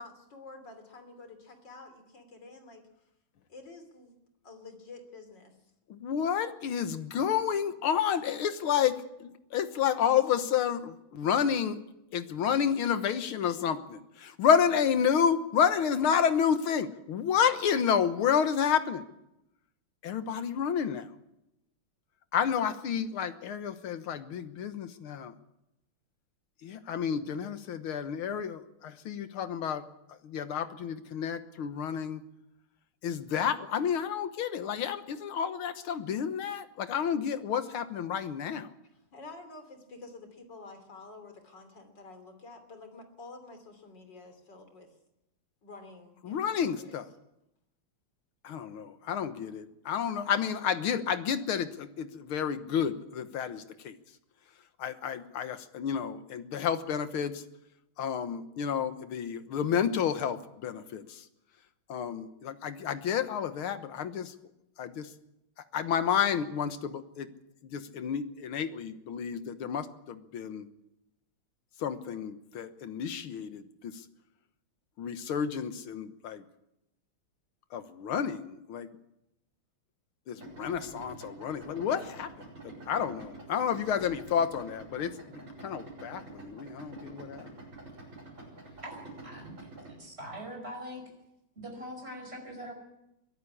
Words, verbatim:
not stored. By the time you go to check out, you can't get in. Like, it is a legit business. What is going on? It's like, it's like all of a sudden running, it's running innovation or something. Running ain't new. Running is not a new thing. What in the world is happening? Everybody running now. I know I see, like Ariel says, like big business now. Yeah, I mean, Janetta said that, and Ariel, I see you talking about, yeah, the opportunity to connect through running. Is that, I mean, I don't get it. Like, isn't all of that stuff been that? Like, I don't get what's happening right now. And I don't know if it's because of the people I follow or the content that I look at, but like my, all of my social media is filled with running. Running stuff. I don't know. I don't get it. I don't know. I mean, I get, I get that it's, it's very good that that is the case. I, I, I guess, you know, and the health benefits, um, you know, the the mental health benefits. Um, like I, I get all of that, but I'm just, I just, I, my mind wants to, it just innately believes that there must have been something that initiated this resurgence in like of running, like this renaissance of running. Like, what happened? Like, I don't know. I don't know if you guys have any thoughts on that, but it's kind of baffling to me. I don't get what happened. I think I'm inspired by like the Peloton instructors that are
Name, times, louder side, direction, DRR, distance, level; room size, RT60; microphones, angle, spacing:
voice 1, 0.0-2.8 3.5-4.2 4.4-5.6 38.9-44.9 45.6-47.0, left 3 dB, 55° left, 7 dB, 3.7 m, -49 dB
voice 2, 5.9-11.8 12.1-19.0 20.0-21.1 22.3-25.3 26.6-29.8 30.2-32.2 33.0-38.7 46.2-47.1 48.4-54.0 54.8-57.4 58.0-61.2 61.9-64.3 64.8-65.1 65.7-67.3 67.7-70.7 71.8-74.0 75.0-76.4 77.7-79.0 80.3-87.5, left 8 dB, 80° left, 11 dB, 2.1 m, -30 dB
Idling, 80.4-89.9, right 2 dB, 60° right, 7.4 m, -47 dB
voice 3, 89.2-91.0 91.6-92.7, equal, 30° right, 1 dB, 6.0 m, -42 dB
23.0 x 12.5 x 9.9 m, 0.87 s
omnidirectional pair, 2.3 m